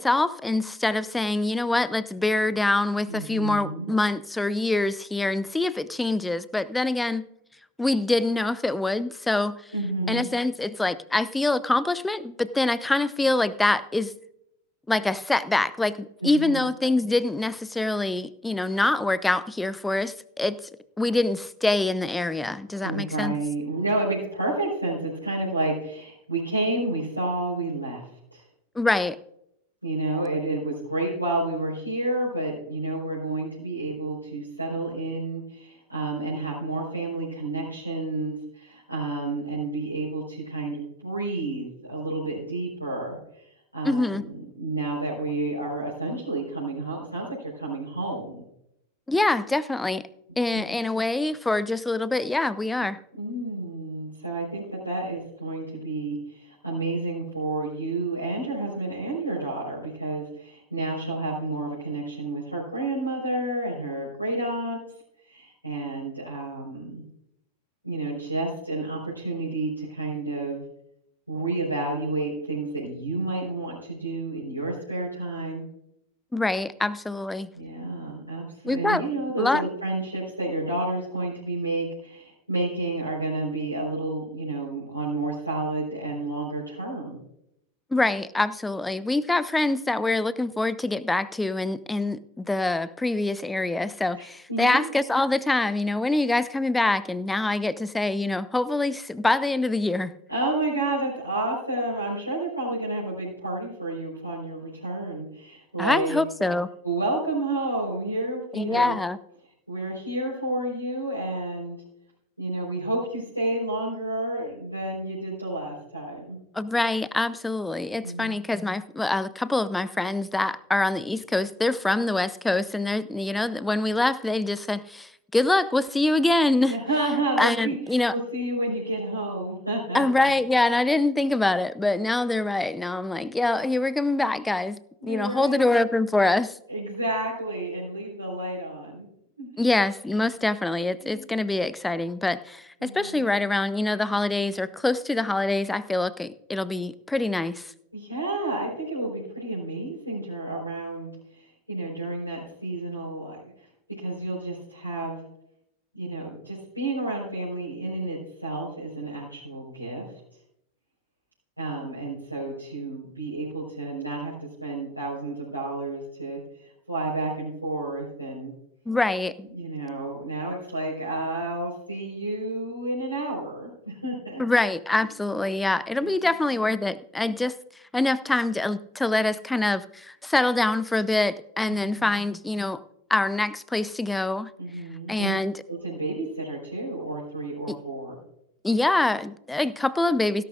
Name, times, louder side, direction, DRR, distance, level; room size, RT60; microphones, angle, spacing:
voice 1, 0.0-7.3 7.8-9.6 10.1-14.1 14.9-16.0 16.2-20.6 21.0-23.4 28.8-29.2 43.8-44.2 49.1-50.0 50.4-53.0 76.3-77.5 78.6-79.0 79.4-79.7 87.9-100.1 105.8-106.7 108.5-109.2 116.5-126.8 127.4-128.1 129.9-136.6 139.6-147.7 168.9-169.5 174.4-177.6 177.9-182.8 183.1-184.5 185.1-185.6 187.7-187.8 188.6-190.4, left 2 dB, 5° left, 16 dB, 0.6 m, -25 dB
voice 2, 3.1-3.9 9.7-10.3 16.2-16.6 22.8-28.0 28.3-28.4 29.8-43.5 43.7-48.4 50.5-50.6 53.2-64.8 65.2-67.0 67.8-70.6 71.3-75.6 77.5-87.2 94.1-94.9 100.3-106.2 106.8-109.0 109.7-111.8 112.4-116.4 118.0-118.3 126.7-127.8 128.1-130.3 135.0-135.9 136.7-139.0 139.4-139.5 141.0-141.3 142.8-143.3 147.9-153.5 154.0-155.2 155.9-160.0 161.6-168.5 169.5-174.4 176.0-176.3 181.7-182.1 184.6-185.4 185.7-188.2, right 2 dB, 85° right, -8 dB, 4.2 m, -30 dB
16.5 x 11.5 x 2.5 m, 0.76 s
figure-of-eight pair, 90°, 0 cm